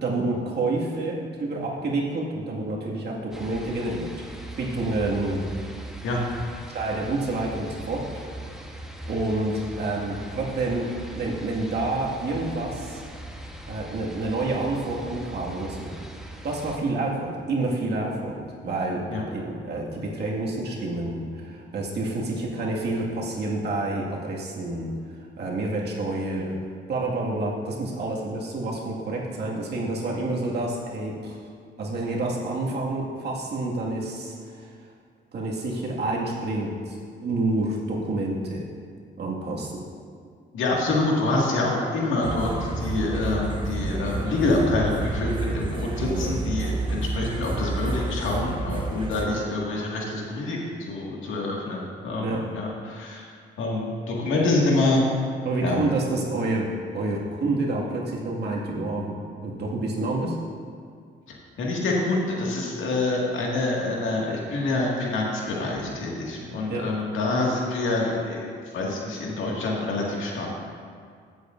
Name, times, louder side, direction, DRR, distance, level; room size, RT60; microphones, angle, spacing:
voice 1, 0.0-4.3 4.6-5.5 6.7-8.1 9.1-13.0 13.7-16.0 16.4-25.0 25.4-26.5 26.9-31.4 31.8-34.7 35.3-38.6 39.2-39.9 46.0-46.3 49.3-49.4 52.2-52.4 55.5-60.4 66.7-66.9, right 2 dB, 55° right, -3 dB, 2.0 m, -28 dB
sound 1, 3.3-16.8, right 1 dB, ahead, 1.1 m, -40 dB
voice 2, 40.5-53.2 53.6-55.0 55.6-55.8 61.3-70.5, left 2 dB, 80° left, -3 dB, 2.0 m, -26 dB
sound 2, 42.2-49.2, right 2 dB, 25° right, 1.2 m, -29 dB
15.0 x 8.0 x 2.6 m, 2.1 s
cardioid pair, 90°, 20 cm